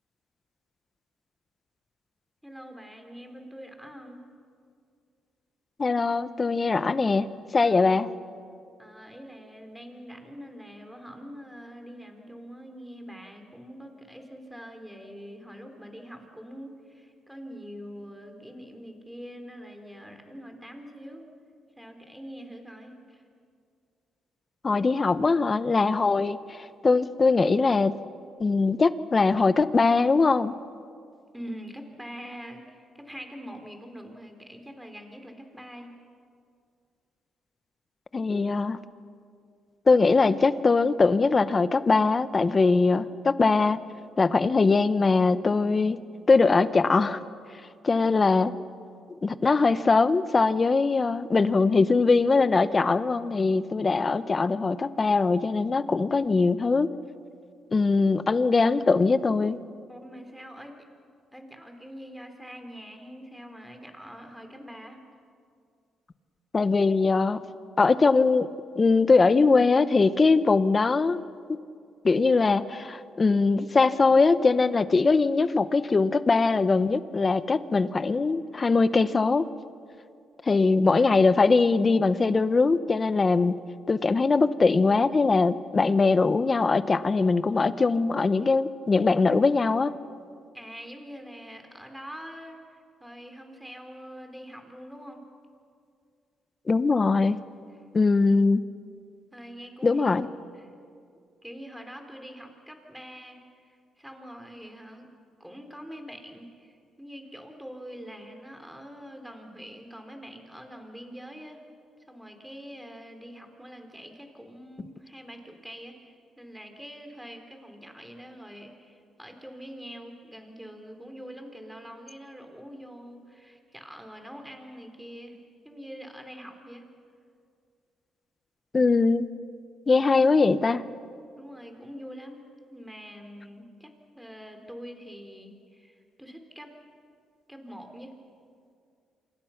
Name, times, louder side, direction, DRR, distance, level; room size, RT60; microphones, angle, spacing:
voice 1, 2.4-4.2 7.6-7.9 8.8-21.2 21.8-23.2 31.3-35.9 59.9-60.8 61.3-65.0 90.5-95.2 97.7-97.8 99.3-100.3 100.5-100.7 101.1-105.1 105.4-111.6 112.1-125.4 125.6-126.8 129.9-130.2 131.4-132.4 132.7-136.7 137.5-138.1, equal, 5° right, 4 dB, 3.8 m, -44 dB
voice 2, 5.8-7.3 7.5-8.1 24.6-27.9 28.4-30.5 38.1-38.8 39.9-43.8 44.2-46.0 46.3-47.2 47.8-48.5 49.2-56.9 57.7-59.6 66.5-67.4 67.8-68.5 68.7-71.2 72.0-79.5 80.5-83.6 83.9-89.9 96.7-97.4 97.9-98.6 99.8-100.3 128.7-129.3 129.9-130.8, left 4 dB, 30° left, 14 dB, 0.9 m, -21 dB
28.0 x 26.0 x 5.9 m, 2.3 s
cardioid pair, 90°, 0 cm